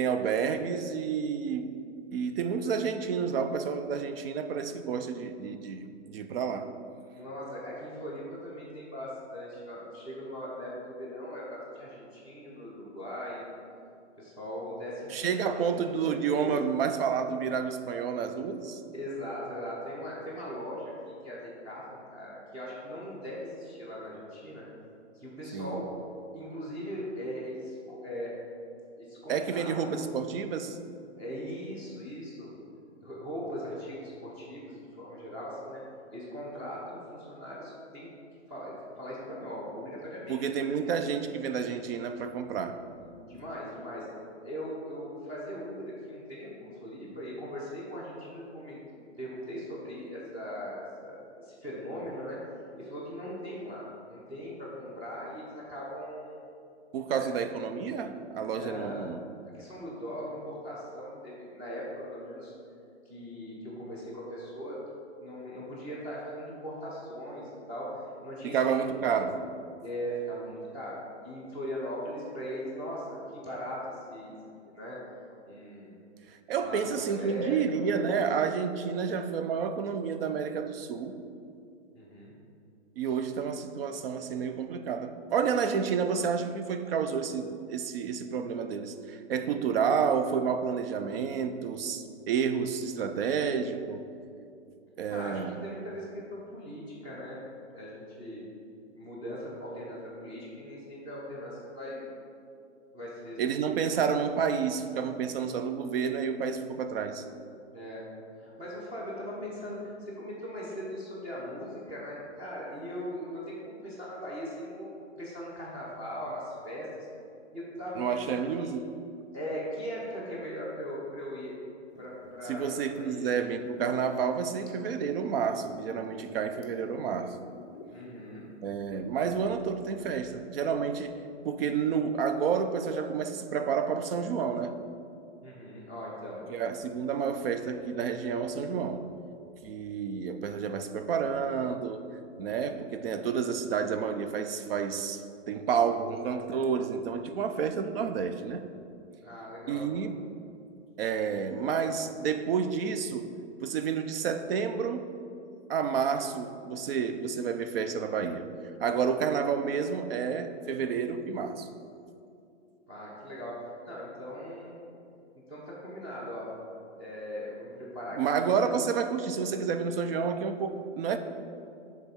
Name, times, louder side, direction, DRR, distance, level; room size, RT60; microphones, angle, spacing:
voice 1, 0.0-1.7 2.1-6.7 15.1-18.8 25.5-25.8 29.3-30.8 40.3-42.8 56.9-59.2 68.4-69.4 76.3-81.2 83.0-94.0 95.0-95.6 103.4-107.2 118.0-118.9 122.4-127.4 128.6-134.8 136.5-139.1 139.6-142.1 142.4-145.2 145.5-148.6 149.7-150.1 151.0-153.3 153.6-155.1 155.7-158.5 158.8-161.7 168.2-171.2, right 6 dB, 55° right, 9 dB, 0.5 m, -30 dB
voice 2, 7.1-13.5 14.2-15.1 15.5-15.8 16.1-16.6 18.9-24.7 25.1-25.9 26.3-28.3 29.0-29.9 31.2-32.5 33.0-35.8 36.1-38.1 38.5-40.4 43.0-44.1 44.4-52.4 52.8-56.4 57.1-57.3 58.5-59.0 59.5-62.5 63.1-64.8 65.2-68.6 69.8-76.0 76.6-76.8 77.1-78.2 81.9-82.4 95.1-98.5 98.9-102.1 102.9-103.4 103.8-104.0 107.7-108.1 108.4-117.1 117.5-118.7 119.3-121.6 122.0-123.3 127.9-128.5 135.4-136.5 149.2-149.9 162.9-164.8 165.5-166.5 167.0-168.6, equal, 15° right, -8 dB, 0.8 m, -39 dB
Liquid, 121.9-128.1 128.4-128.5, left 3 dB, 20° left, 0.4 m, -49 dB
7.6 x 3.5 x 4.3 m, 2.5 s
hypercardioid pair, 140°, 36 cm